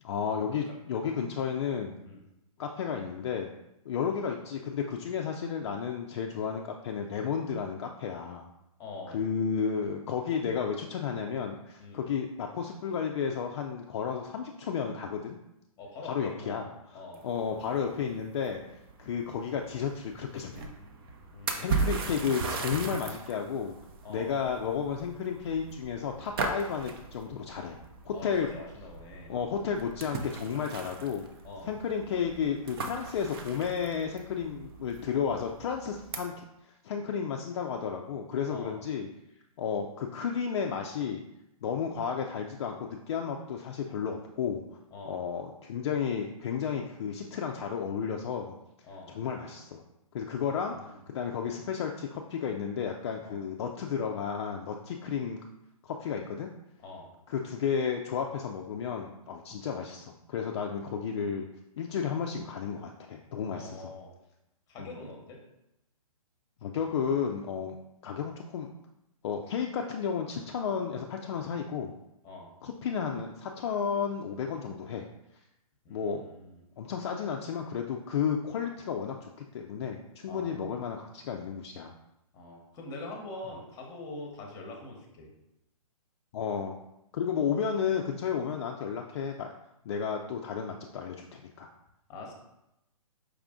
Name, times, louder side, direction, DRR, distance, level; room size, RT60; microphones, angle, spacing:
voice 1, 0.0-2.0 2.6-3.5 3.9-8.5 9.1-15.4 16.0-16.7 17.2-18.6 19.0-20.7 21.5-23.7 24.1-27.8 28.0-28.5 29.3-31.2 31.6-39.1 39.6-41.2 41.6-44.6 45.1-48.5 49.1-49.8 50.1-55.4 55.8-56.5 57.3-61.5 61.8-63.9 64.8-65.0 66.6-67.8 68.0-68.7 69.2-71.9 72.6-75.1 75.9-76.2 76.8-81.9 86.3-86.8 87.1-89.5 89.9-91.7, left 7 dB, 50° left, 1 dB, 0.4 m, -32 dB
voice 2, 8.8-9.2 11.8-12.1 15.8-17.2 21.3-22.4 24.0-24.3 28.1-29.3 31.4-31.7 38.5-38.7 44.9-45.2 48.8-49.1 50.4-51.0 53.2-53.4 56.8-57.1 63.5-64.1 64.7-65.4 72.2-72.5 75.8-76.6 80.3-80.5 82.3-85.3 92.1-92.3, left 2 dB, 20° left, 0 dB, 0.8 m, -44 dB
sound 1, 17.1-36.2, right 4 dB, 40° right, 0.5 m, -39 dB
4.8 x 2.4 x 3.5 m, 0.87 s
hypercardioid pair, 140°, 19 cm